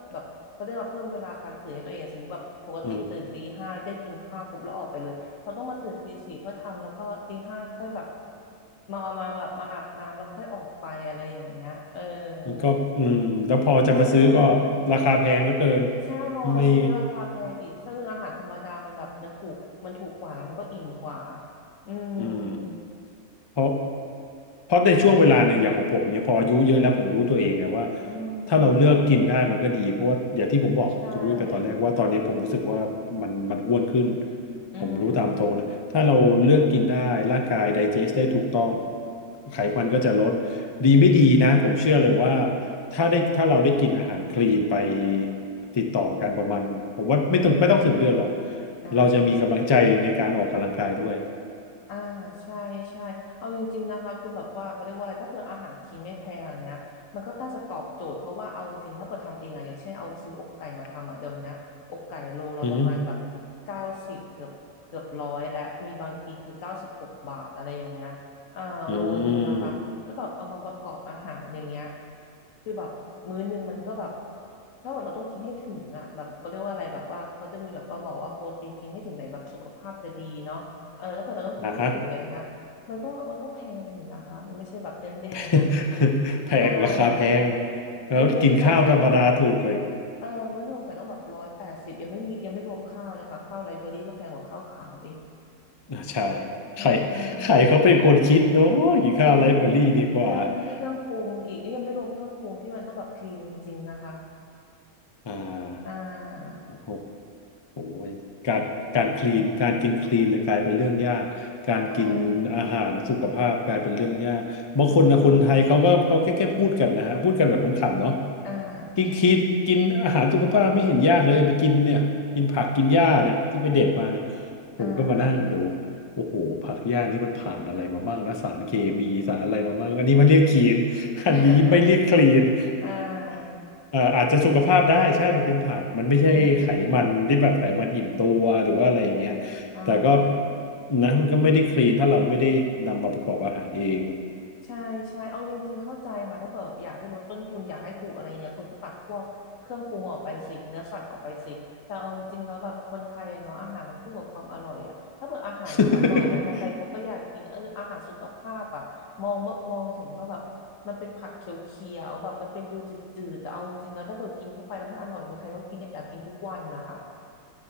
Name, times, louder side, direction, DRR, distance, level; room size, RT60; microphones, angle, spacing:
voice 1, 0.6-5.1 5.5-8.1 8.9-12.7 14.0-14.7 16.1-21.4 21.8-22.6 28.1-28.8 31.0-31.8 34.7-35.5 48.8-49.2 51.9-56.8 57.1-61.6 61.9-63.2 63.7-64.5 64.9-68.2 68.5-69.8 70.1-71.9 72.7-72.9 73.2-74.1 74.8-80.6 81.0-82.5 82.9-85.7 86.5-87.2 88.1-89.3 90.2-95.2 96.8-97.6 99.2-99.8 100.2-104.2 105.8-106.6 111.9-112.6 114.9-115.8 118.4-119.0 124.8-125.3 131.3-132.0 132.8-133.6 136.3-137.1 139.7-140.4 144.6-149.3 149.6-151.6 151.9-154.9 155.2-158.9 159.2-160.4 160.8-167.0, left 3 dB, 75° left, 0 dB, 1.3 m, -36 dB
voice 2, 12.5-14.6 14.9-15.9 16.4-16.9 22.2-22.6 23.6-23.8 24.7-27.9 28.5-34.2 34.8-35.6 35.9-38.9 39.5-42.5 42.9-45.3 45.7-48.3 48.9-51.2 62.6-63.0 68.9-69.7 81.6-81.9 85.3-87.5 88.1-89.8 95.9-96.4 96.8-100.5 105.3-105.8 106.9-107.0 107.8-108.2 108.4-108.7 108.9-118.2 119.0-122.1 122.4-124.2 124.8-125.7 126.2-132.7 133.9-140.3 140.9-144.1 155.8-156.3, left 3 dB, 40° left, 4 dB, 0.3 m, -21 dB
10.0 x 9.6 x 2.8 m, 2.4 s
omnidirectional pair, 1.4 m